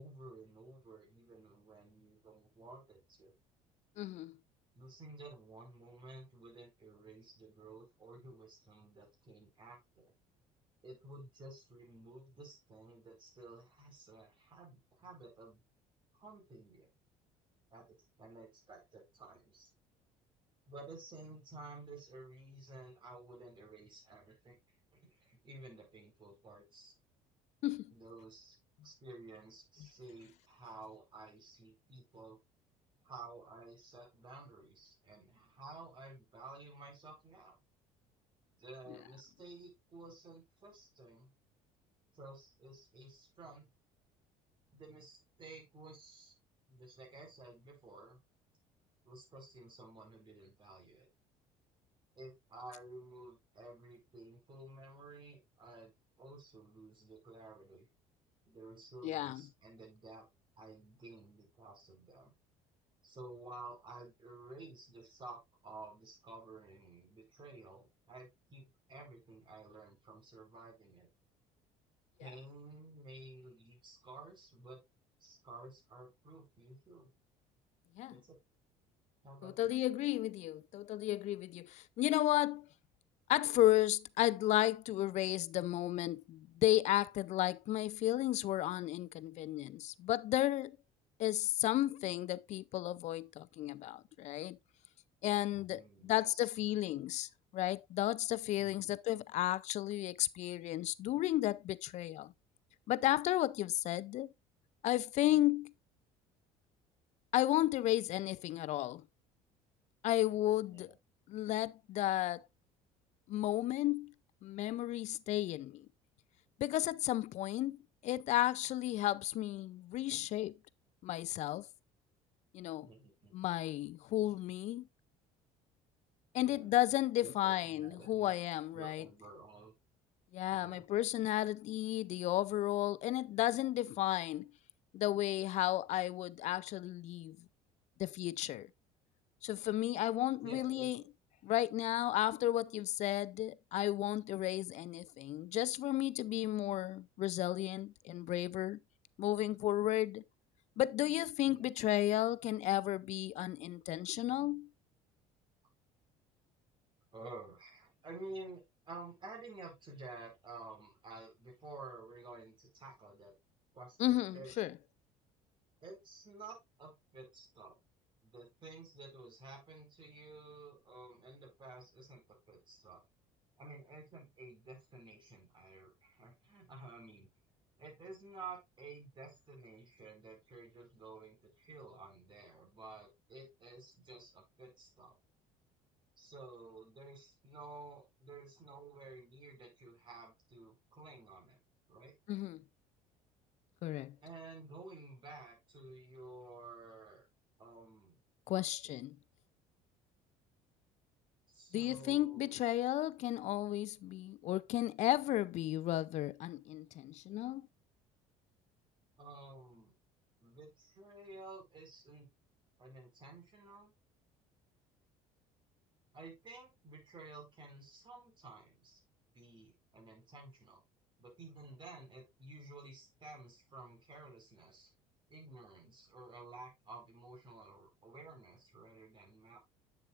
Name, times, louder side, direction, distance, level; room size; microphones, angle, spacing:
voice 1, 0.0-3.3 4.8-10.1 10.8-15.6 16.2-16.9 17.7-19.7 20.7-24.6 24.9-26.9 27.9-28.6 28.8-32.4 33.0-37.5 38.6-41.3 42.1-43.7 44.7-46.3 46.7-48.2 49.0-51.1 52.1-57.9 58.5-60.3 60.6-62.3 63.0-71.1 72.2-74.8 75.2-77.1 78.1-78.4 79.2-79.7 95.7-96.5 98.6-99.0 110.7-111.0 122.8-123.3 126.3-126.7 127.2-128.3 128.7-129.7 130.5-130.9 140.4-140.9 151.5-151.6 157.1-163.3 163.7-164.5 165.8-167.8 168.2-173.0 173.6-177.3 177.8-185.2 186.2-191.6 191.9-192.2 194.2-197.3 197.6-198.2 198.5-199.0 201.5-202.6 209.2-209.9 210.4-212.3 212.8-213.9 216.1-219.0 219.3-220.8 221.2-224.9 225.3-229.6, right 3 dB, 35° right, 4.6 m, -53 dB
voice 2, 4.0-4.3 27.6-27.9 59.0-59.4 78.0-78.2 79.4-82.6 83.3-90.8 91.2-94.6 95.2-102.3 102.9-104.3 104.8-105.7 107.3-109.0 110.0-110.9 111.3-112.4 113.3-114.1 114.4-115.9 116.6-120.6 121.0-121.7 122.5-122.9 123.3-124.9 126.3-129.1 130.3-134.5 134.9-137.4 138.0-138.7 139.4-141.0 141.4-148.8 149.2-150.2 150.8-154.7 164.0-164.7 192.3-192.6 193.8-194.1 198.5-199.2 201.7-207.6, left 15 dB, 55° left, 0.5 m, -33 dB
9.0 x 6.8 x 2.5 m
cardioid pair, 110°, 14 cm